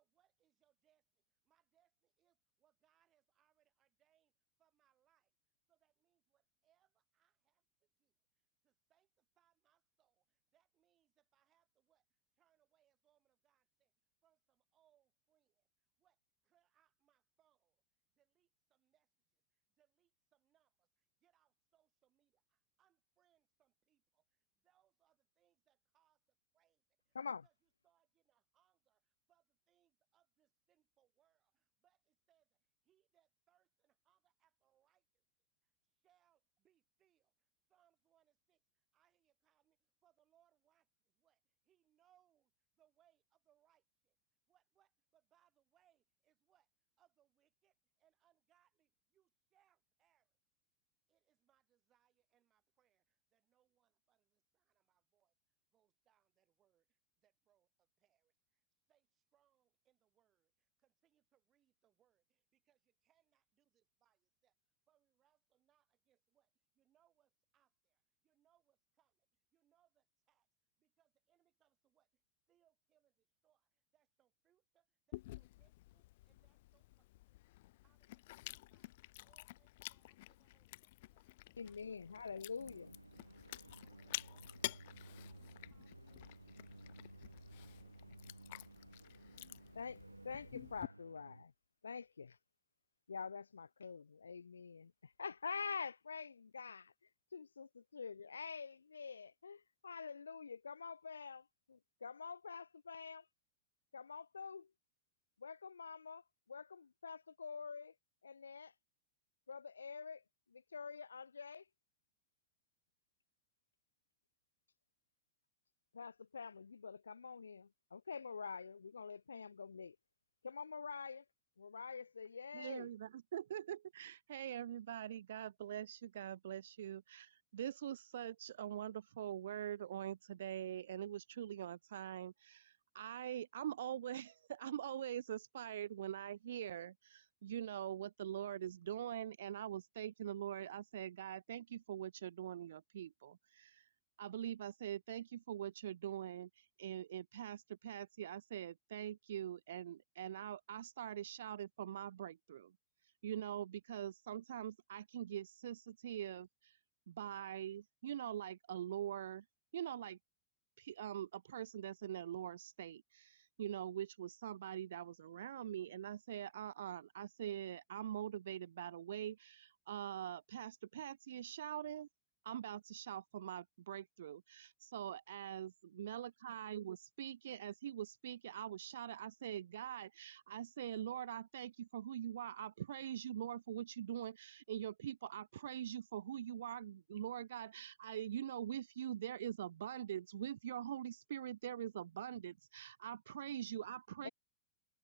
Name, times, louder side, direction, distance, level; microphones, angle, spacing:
voice 1, 0.0-5.3 5.7-13.9 14.2-17.8 18.1-35.2 35.6-44.2 44.5-46.7 47.0-50.4 51.1-55.3 55.7-64.6 64.9-70.5 70.8-72.2 72.5-77.4 77.8-87.2 87.5-88.5, right 11 dB, 30° right, 7.9 m, -80 dB
Chewing mastication, 75.1-90.9, left 18 dB, 50° left, 1.1 m, -51 dB
voice 2, 81.6-82.9 89.7-91.5 91.8-92.4 93.1-96.9 97.3-103.3 103.9-104.7 105.4-107.9 108.2-108.7 109.5-110.2 110.5-111.6 115.9-120.0 120.4-121.2 121.6-122.9 194.2-194.3, left 5 dB, 75° left, 0.8 m, -47 dB
sound 1, 82.6-91.4, right 2 dB, 85° right, 1.7 m, -57 dB
voice 3, 122.5-143.9 144.2-152.7 153.2-156.8 157.1-159.4 159.7-160.2 160.8-172.1 172.4-194.3, right 11 dB, 60° right, 0.5 m, -44 dB
figure-of-eight pair, 90°, 0 cm